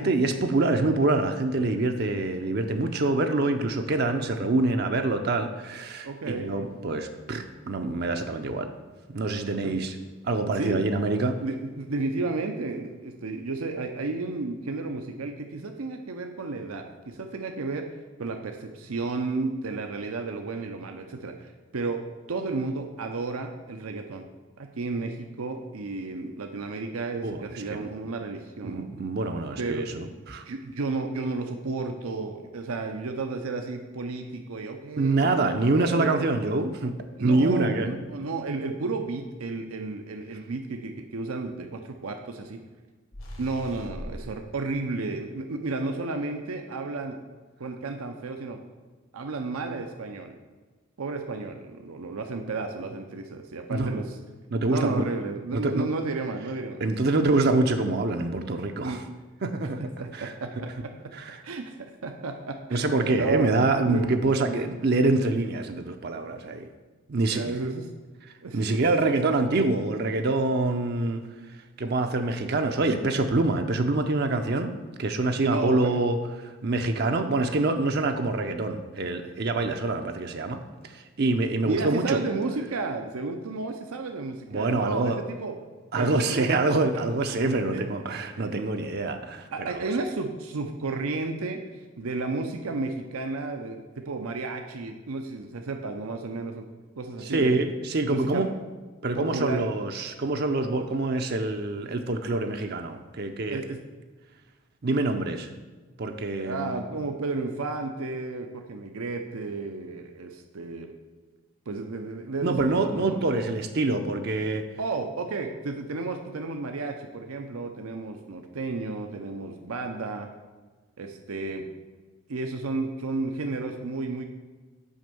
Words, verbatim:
Y es popular, es muy popular, a la gente le divierte, le divierte mucho verlo, incluso quedan, se reúnen a verlo, tal. Okay. Y yo, pues, no, me da exactamente igual. No sé si tenéis algo parecido sí, allí en América. Definitivamente. Este, yo sé, hay, hay un género musical que quizás tenga que ver con la edad, quizás tenga que ver con la percepción de la realidad de lo bueno y lo malo, etcétera. Pero todo el mundo adora el reggaetón. Aquí en México y en Latinoamérica es oh, casi es que, una religión. Bueno, bueno, es que eso. Yo, yo, no, yo no lo soporto. O sea, yo trato de ser así político. Yo, Nada, ni una sola canción, yo. Ni no, una, ¿qué? No, no el, el puro beat, el, el, el, el beat que, que, que usan de cuatro cuartos así. No, no, no, es horrible. Mira, no solamente hablan, cantan feo, sino hablan mal el español. Pobre español. Lo, lo, lo hacen pedazos, lo hacen trizas. Y aparte no. los... ¿No te gusta? No, no, no, no, te, no, no diría más, no diría más. Entonces no te gusta mucho cómo hablan en Puerto Rico. No sé por qué, no, ¿eh? Me da que puedo leer entre líneas, entre tus palabras ahí. Ni, si, ni siquiera el reggaetón antiguo o el reggaetón que puedan hacer mexicanos. Oye, el Peso Pluma. El Peso Pluma tiene una canción que suena así a no, polo no. mexicano. Bueno, es que no, no suena como reggaetón. El, ella baila sola, me parece que se llama. Y me, y me gustó mucho. ¿Sabes de música? Según tú no, si sabes de música. Bueno, no, algo, tipo... algo sé, algo, algo sé, pero no tengo, no tengo ni idea. Hay una sub, subcorriente de la música mexicana, de, tipo mariachi, no sé si se sepan, ¿no? Más o menos, cosas así. Sí, sí, como, ¿cómo? Pero ¿cómo son los, cómo son los, cómo es el, el folclore mexicano? Que, que... Es, es... Dime nombres, porque... Ah, como Pedro Infante, Jorge Negrete, este... Pues de, de, de, no, pero no, no autores, el estilo, porque... Oh, ok, tenemos, tenemos mariachi, por ejemplo, tenemos norteño, tenemos banda, este, y esos son, son géneros muy, muy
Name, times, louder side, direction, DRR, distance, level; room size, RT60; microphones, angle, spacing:
voice 1, 0.0-8.7 9.1-9.9 10.2-11.4 27.2-27.9 28.6-30.4 35.0-37.9 53.7-54.0 54.5-55.1 55.5-55.9 56.8-59.0 59.4-60.3 61.1-61.4 62.7-66.7 67.1-67.5 68.5-71.2 71.8-82.2 84.5-85.2 85.9-89.9 97.2-98.5 99.0-103.6 104.8-105.5 106.0-106.8 112.4-114.6, right 2 dB, 50° right, 6 dB, 0.5 m, -26 dB
voice 2, 6.0-6.5 9.6-9.8 10.6-10.8 11.4-17.8 18.2-22.0 22.3-24.3 24.6-28.9 29.6-30.0 30.4-35.3 36.0-36.1 37.2-42.6 43.4-47.2 47.6-48.6 49.1-50.3 51.0-54.2 54.7-56.9 58.8-59.0 60.0-60.5 60.8-60.9 61.4-62.8 63.2-64.0 67.3-67.9 68.4-69.1 75.5-76.0 81.7-85.5 86.0-86.7 87.7-87.8 88.4-88.5 89.5-91.6 92.0-96.6 97.0-97.6 98.1-98.4 99.1-99.6 103.5-103.8 106.4-110.9 111.7-113.2 114.8-120.3 121.0-121.7 122.3-124.2, right 3 dB, 90° right, 5 dB, 0.6 m, -32 dB
sound 1, 43.1-44.3, left 1 dB, 75° left, 1.9 m, -39 dB
6.3 x 5.3 x 6.9 m, 1.3 s
head